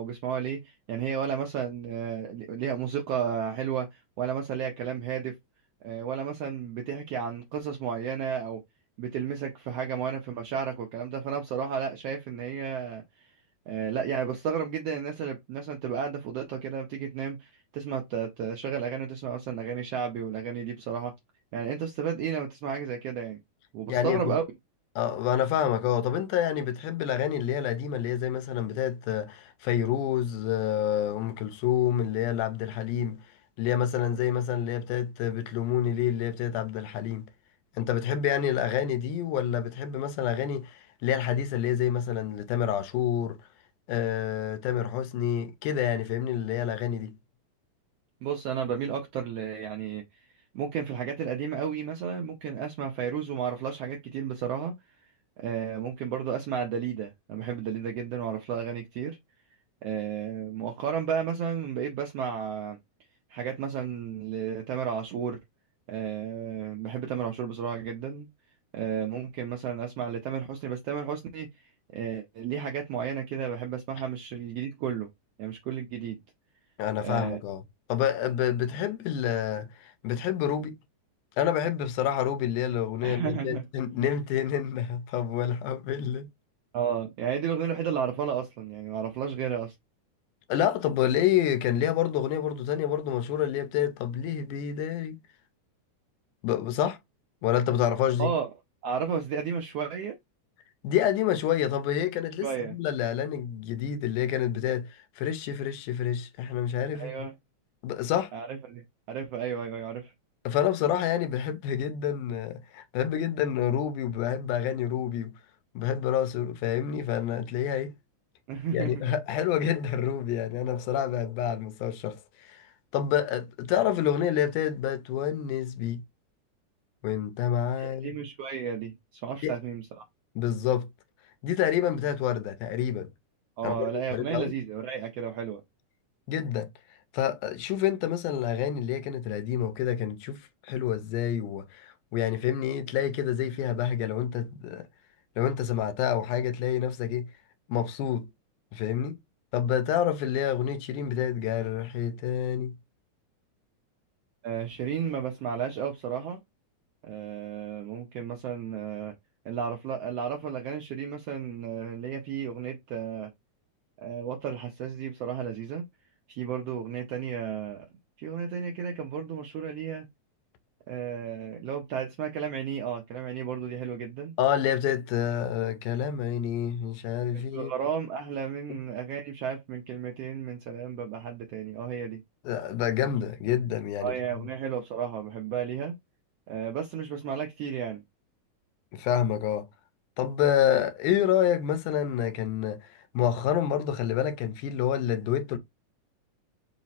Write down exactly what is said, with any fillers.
وبيسمعوها ليه؟ يعني هي ولا مثلا آه، ليها موسيقى حلوة، ولا مثلا ليها كلام هادف، آه، ولا مثلا بتحكي عن قصص معينة، أو بتلمسك في حاجة معينة في مشاعرك والكلام ده. فأنا بصراحة لا، شايف إن هي آه، لا يعني بستغرب جدا الناس اللي مثلا تبقى قاعدة في أوضتها كده بتيجي تنام تسمع ت- تشغل أغاني، وتسمع مثلا أغاني شعبي، والأغاني دي بصراحة يعني أنت بتستفاد إيه لما تسمع حاجة زي كده يعني؟ يعني وبستغرب كنت أوي. اه انا فاهمك. اه طب انت يعني بتحب الاغاني اللي هي القديمه، اللي هي زي مثلا بتاعت آه، فيروز، آه، ام كلثوم، اللي هي لعبد الحليم، اللي هي مثلا زي مثلا اللي هي بتاعت بتلوموني ليه، اللي هي بتاعت عبد الحليم. انت بتحب يعني الاغاني دي، ولا بتحب مثلا اغاني اللي هي الحديثه، اللي هي زي مثلا لتامر عاشور، آه، تامر حسني كده يعني، فاهمني اللي هي الاغاني دي؟ بص انا بميل اكتر ل يعني ممكن في الحاجات القديمه قوي مثلا ممكن اسمع فيروز وما اعرفلهاش حاجات كتير بصراحه. آه، ممكن برضو اسمع داليدا، انا بحب داليدا جدا واعرف لها اغاني كتير. آه، مؤخرا بقى مثلا بقيت بسمع حاجات مثلا لتامر عاشور. آه، بحب تامر عاشور بصراحه جدا. آه، ممكن مثلا اسمع لتامر حسني، بس تامر حسني آه، ليه حاجات معينه كده بحب اسمعها، مش الجديد كله يعني، مش كل الجديد. انا فاهمك. آه، اه طب ب- بتحب ال بتحب روبي؟ انا بحب بصراحه روبي، اللي هي الاغنيه اللي هي بتاعت نمت ننها طب والحب اللي... اه يعني دي الاغنيه الوحيده اللي اعرفها لها اصلا، يعني ما اعرفلهاش غيرها اصلا. لا طب ليه، كان ليها برضه اغنيه برضه تانية برضه مشهوره، اللي هي بتاعت طب ليه بيداري، ب- بصح ولا انت بتعرفهاش دي؟ اه اعرفها بس دي قديمه شويه. دي قديمه شويه. طب هي كانت لسه شويه. عامله الاعلان الجديد، اللي هي كانت بتاعت فريش فريش فريش احنا مش عارف ايه، ايوه ب- صح. عارفها دي، عارفها، ايوه ايوه أيوة، عارفها. فانا بصراحه يعني بحب جدا، بحب جدا روبي، وبحب اغاني روبي، وبحب راس، فاهمني؟ فانا تلاقيها ايه يعني حلوة جدا روبي، يعني أنا بصراحة بحبها على المستوى الشخصي. طب تعرف الأغنية اللي هي بتاعت بتونس بيك وأنت دي معايا؟ قديمه شويه دي، بس ما اعرفش بتاعت دي- مين بصراحه. بالظبط، دي تقريبا بتاعت وردة تقريبا. أنا اه برضه لا، مش هي اغنيه عارفها أوي لذيذه ورايقه كده وحلوه. جدا. فشوف أنت مثلا الأغاني اللي هي كانت القديمة وكده، كانت شوف حلوة إزاي و... ويعني فهمني إيه، تلاقي كده زي فيها بهجة، لو أنت لو أنت سمعتها أو حاجة تلاقي نفسك إيه مبسوط، فاهمني؟ طب تعرف اللي هي أغنية شيرين بتاعت جرح تاني؟ آه شيرين ما بسمعلهاش قوي بصراحه. آه ممكن مثلا آه اللي اعرف لها، اللي اعرفها الاغاني شيرين مثلا آه، اللي هي في اغنيه آه، وتر الحساس دي بصراحة لذيذة. في برضو أغنية تانية، في أغنية تانية كده كان برضو مشهورة ليها، آه، اللي هو بتاعت اسمها كلام عينيه. اه كلام عينيه برضو دي حلوة جدا. اه اللي هي بتاعت آه، آه، كلام عيني مش عارف في ايه. غرام أحلى من أغاني مش عارف، من كلمتين من سلام ببقى حد تاني. اه هي دي. آه، بقى جامدة جدا اه يعني. هي أغنية حلوة بصراحة بحبها ليها. آه، بس مش بسمع لها كتير يعني. فاهمك اه. طب آه، ايه رأيك مثلا كان مؤخرا برضه، خلي بالك كان في اللي هو الدويتو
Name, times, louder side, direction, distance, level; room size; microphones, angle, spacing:
voice 1, 0.0-5.3 5.8-8.6 9.0-13.0 13.7-21.1 21.5-23.4 23.7-24.4 48.2-50.0 50.5-54.7 55.4-59.2 59.8-62.8 63.3-65.4 65.9-68.3 68.7-71.5 71.9-75.1 75.4-76.2 77.0-77.4 83.0-83.6 86.7-89.7 98.2-98.5 98.8-100.2 102.4-102.7 106.9-107.3 108.3-110.1 118.5-119.1 127.8-130.0 133.6-135.6 154.4-156.4 157.0-159.1 159.4-163.3 164.0-165.8 166.3-167.9 168.2-170.1 170.9-174.3 177.3-182.2 184.0-185.9 186.5-188.0, right 8 dB, 80° right, 1.4 m, -33 dB
voice 2, 23.9-24.4 25.0-33.2 33.6-37.3 37.7-43.4 43.9-47.1 76.8-77.6 77.9-80.8 81.4-86.3 90.5-95.2 96.4-97.0 97.4-98.3 100.8-107.3 107.8-108.3 110.5-115.3 115.8-118.0 118.7-122.7 122.9-126.0 127.0-128.1 129.4-129.6 130.4-130.9 131.4-133.1 133.6-134.5 136.3-136.7 137.1-144.9 145.4-147.3 147.7-148.3 148.7-149.2 149.5-152.7 174.4-177.7 178.7-178.8 182.4-184.5 188.9-189.7 190.2-195.6, left 10 dB, 85° left, 2.2 m, -28 dB
4.9 x 2.0 x 4.0 m
omnidirectional pair, 3.5 m